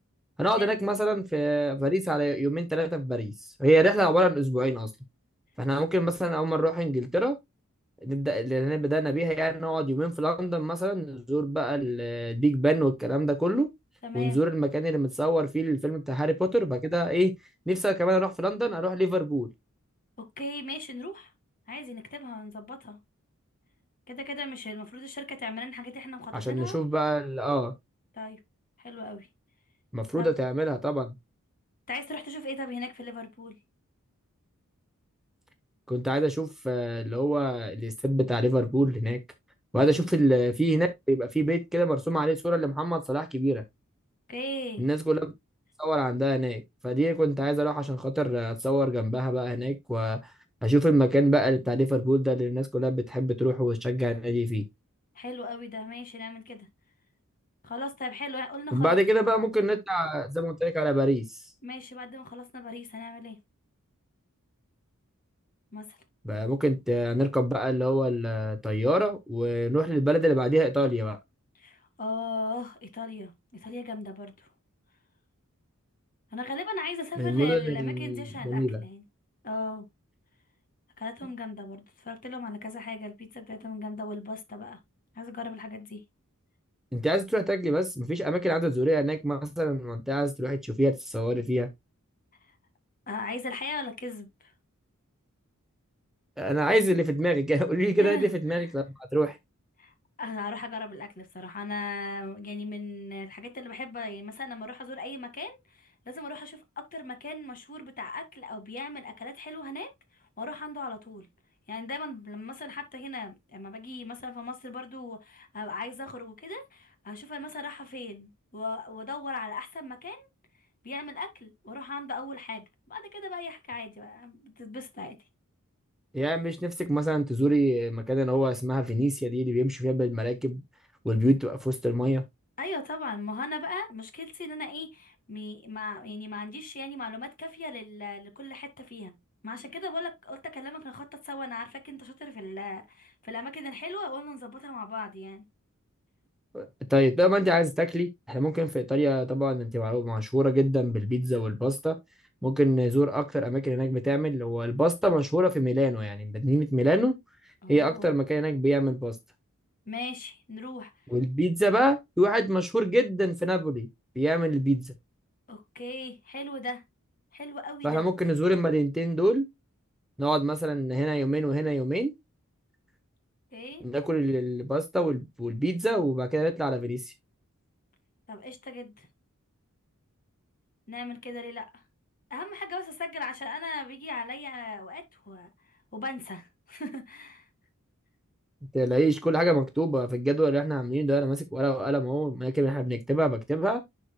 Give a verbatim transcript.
هنقعد هناك مثلا في باريس على يومين ثلاثه في باريس، هي رحله عباره عن اسبوعين اصلا. فاحنا ممكن مثلا اول ما نروح انجلترا نبدا اللي بدانا بيها، يعني نقعد يومين في لندن مثلا، نزور بقى ال- البيج بان والكلام ده كله، تمام. ونزور المكان اللي متصور فيه الفيلم بتاع هاري بوتر. بعد كده ايه، نفسي كمان اروح في لندن، اروح ليفربول. اوكي ماشي نروح، عايزي نكتبها ونظبطها. كده كده مش المفروض الشركة تعمل لنا حاجات احنا عشان مخططينها؟ نشوف بقى ال- اه طيب، حلو قوي. المفروض طب تعملها طبعا. انت عايز تروح تشوف ايه طب هناك في ليفربول؟ كنت عايز اشوف آه، اللي هو الاستاد بتاع ليفربول هناك، وعايز اشوف ال- في هناك بيبقى في بيت كده مرسوم عليه صورة لمحمد صلاح كبيرة، اوكي. الناس كلها بتتصور عندها هناك. فدي كنت عايز اروح عشان خاطر اتصور جنبها بقى هناك، واشوف المكان بقى اللي بتاع ليفربول ده اللي الناس كلها بتحب تروح وتشجع النادي فيه. حلو قوي ده، ماشي نعمل كده. خلاص طيب حلو، قلنا وبعد خلاص. كده بقى ممكن نطلع زي ما قلت لك على باريس. ماشي، بعد ما خلصنا باريس هنعمل ايه مثلا؟ بقى ممكن ت- نركب بقى اللي هو الطيارة ونروح للبلد اللي بعديها، إيطاليا بقى. اه ايطاليا، ايطاليا جامدة برضو. انا غالبا عايزة من اسافر المدن الاماكن دي عشان الاكل الجميلة. يعني. اه، اكلاتهم جامدة برضو، اتفرجت لهم على كذا حاجة، البيتزا بتاعتهم جامدة والباستا بقى، عايزة اجرب الحاجات دي. انت عايز تروح تاكلي بس، مفيش اماكن عايزه تزوريها هناك مثلا انت عايز تروحي تشوفيها تتصوري فيها؟ آه عايزة الحقيقة ولا كذب؟ انا عايز اللي في دماغك قولي لي كده إيه اللي في دماغك لما هتروحي. انا هروح اجرب الاكل بصراحه، انا يعني من الحاجات اللي بحب يعني مثلا لما اروح ازور اي مكان لازم اروح اشوف اكتر مكان مشهور بتاع اكل او بيعمل اكلات حلوه هناك واروح عنده على طول. يعني دايما لما مثلا حتى هنا لما باجي مثلا في مصر برضو أبقى عايزه اخرج وكده، اشوف انا مثلا رايحه فين و- وادور على احسن مكان بيعمل اكل واروح عنده اول حاجه، بعد كده بقى اي حاجه عادي بقى بتتبسط عادي. يعني مش نفسك مثلا تزوري مكان اللي هو اسمها فينيسيا دي، اللي بيمشوا فيها بالمراكب والبيوت تبقى في وسط الميه؟ ايوه طبعا، ما هو انا بقى مشكلتي ان انا ايه، مي مع يعني ما عنديش يعني معلومات كافيه لل... لكل حته فيها. ما عشان كده بقولك قلت اكلمك نخطط سوا، انا عارفاك انت شاطر في ال... في الاماكن الحلوه، وقلنا نظبطها مع بعض يعني. طيب طالما انت عايز تاكلي، احنا ممكن في ايطاليا طبعا انت معروفة- مشهوره جدا بالبيتزا والباستا. ممكن نزور اكتر اماكن هناك بتعمل، هو الباستا مشهوره في ميلانو، يعني مدينه ميلانو هي اكتر اه مكان هناك بيعمل باستا. ماشي نروح. والبيتزا بقى في واحد مشهور جدا في نابولي بيعمل البيتزا. اوكي حلو ده، حلو قوي فاحنا ده. ممكن نزور المدينتين دول، نقعد مثلا هنا يومين وهنا يومين، اوكي. ناكل ال- الباستا وال- والبيتزا، وبعد كده نطلع على فينيسيا. طب قشطه جدا، نعمل كده ليه لا. اهم حاجه بس اسجل عشان انا بيجي عليا اوقات و... وبنسى. متلاقيش كل حاجه مكتوبه في الجدول اللي احنا عاملينه ده، انا ماسك ورقه وقلم اهو، الاماكن اللي احنا بنكتبها بكتبها،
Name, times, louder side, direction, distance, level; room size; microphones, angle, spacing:
voice 1, 0.4-3.3 3.6-4.9 5.6-7.4 8.0-13.7 14.1-17.3 17.7-19.5 26.3-27.7 29.9-31.1 35.9-39.2 39.7-43.6 44.8-45.3 45.8-50.2 50.6-54.6 58.7-61.3 66.2-71.2 77.2-78.8 86.9-91.7 96.4-98.8 99.1-99.4 126.1-130.6 131.0-132.2 146.5-146.6 146.9-152.0 152.4-157.1 157.7-159.2 161.1-163.9 164.2-164.9 167.8-169.5 170.2-172.1 173.8-177.0 188.7-193.8, equal, ahead, 1.0 m, -26 dB
voice 2, 14.0-14.4 20.2-21.3 21.7-23.0 24.1-26.8 28.1-28.4 28.8-29.3 30.2-30.3 31.9-33.6 39.8-40.1 44.3-44.8 55.2-56.7 57.6-59.0 61.6-63.4 65.7-66.0 71.6-74.5 76.3-79.0 79.4-79.9 81.0-84.8 85.2-86.0 93.1-94.3 98.0-98.7 99.8-99.9 100.2-109.9 110.4-111.3 111.7-120.3 120.8-125.2 132.6-139.2 139.4-145.4 157.6-158.1 159.9-160.9 165.5-166.8 167.3-168.1 173.5-173.8 178.3-179.1 180.9-181.8 182.3-185.5 185.9-187.4, left 2 dB, 40° left, 1.8 m, -38 dB
11.0 x 5.0 x 2.2 m
head